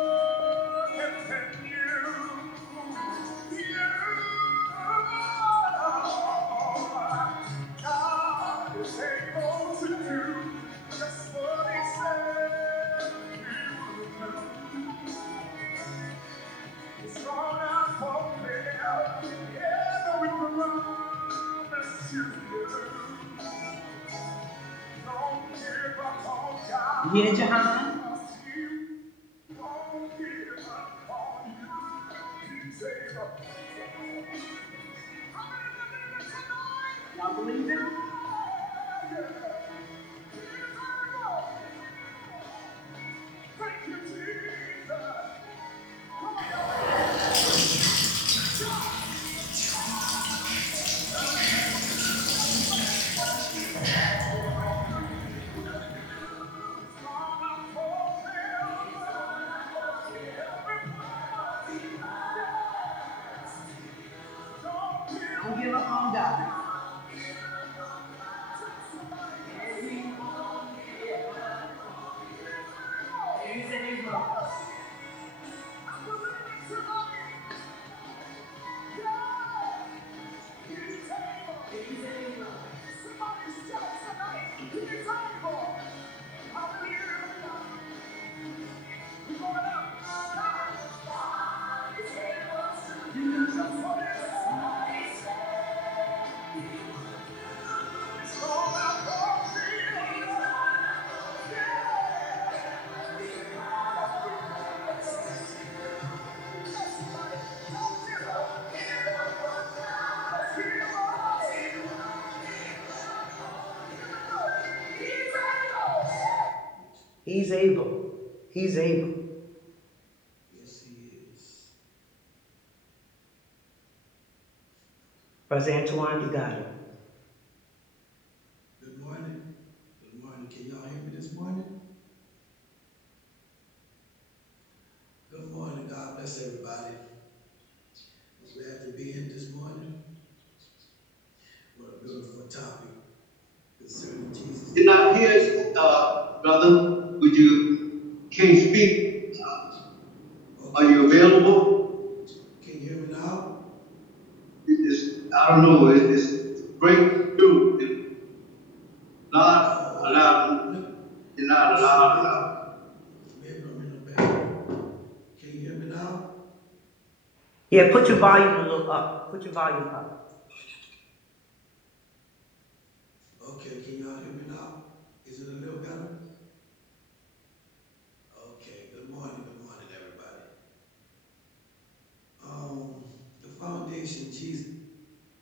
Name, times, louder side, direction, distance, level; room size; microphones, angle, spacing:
voice 1, 0.0-28.8 29.5-116.5 117.3-117.9 118.5-119.0 125.5-126.6 167.7-169.0 169.3-170.0 170.5-170.8, equal, 5° left, 0.4 m, -31 dB
voice 2, 36.0-36.6 41.5-41.6 80.6-80.7 112.0-112.7 115.2-115.3 120.5-121.7 128.8-129.4 130.0-131.7 135.3-136.9 137.9-138.0 138.4-139.9 141.4-142.9 143.8-145.5 149.7-149.8 150.6-151.5 152.6-153.5 159.7-160.2 160.7-160.8 161.6-162.4 163.2-164.9 165.4-166.2 168.2-168.4 173.4-174.7 175.2-176.1 178.3-180.4 182.4-183.1 183.4-184.6, equal, 90° left, 1.0 m, -37 dB
Gurgling / Sink (filling or washing) / Bathtub (filling or washing), 46.4-56.2, left 2 dB, 45° left, 0.7 m, -29 dB
sound 1, 49.3-51.6 52.0-54.1, right 2 dB, 45° right, 1.0 m, -31 dB
voice 3, 144.7-146.1 146.4-146.8 147.2-147.8 148.3-148.9 149.3-149.8 150.1-150.3 150.7-151.6 154.6-157.1 157.3-157.9 159.3-160.6 161.4-162.4, right 1 dB, 70° right, 0.8 m, -17 dB
3.9 x 3.5 x 2.4 m
head